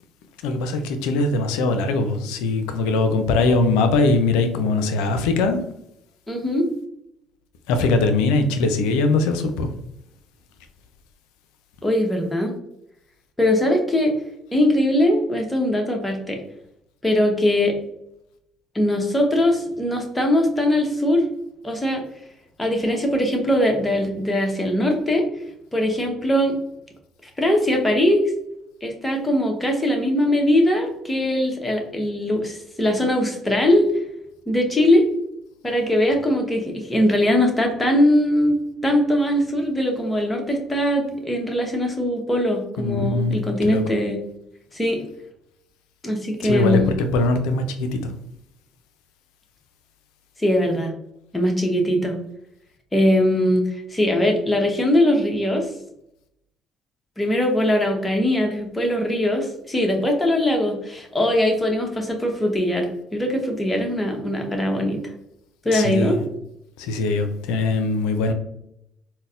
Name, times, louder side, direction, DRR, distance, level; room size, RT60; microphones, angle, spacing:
voice 1, 0.4-5.6 7.7-9.8 42.8-43.4 43.6-43.8 46.4-48.1 65.7-66.2 66.8-68.3, left 3 dB, 80° left, 7 dB, 0.4 m, -21 dB
voice 2, 6.3-6.7 11.8-12.5 13.4-14.1 14.5-16.4 17.0-17.7 18.7-21.2 21.6-22.0 22.6-25.2 25.7-26.6 27.4-28.3 28.8-33.9 34.5-35.0 35.6-38.6 38.8-44.2 44.7-45.0 46.0-46.9 50.4-50.9 51.3-52.2 52.9-55.7 57.2-62.9 63.1-65.0 65.6-66.2, left 1 dB, 15° left, 2 dB, 1.0 m, -21 dB
3.9 x 2.1 x 2.5 m, 0.76 s
hypercardioid pair, 60°, 0 cm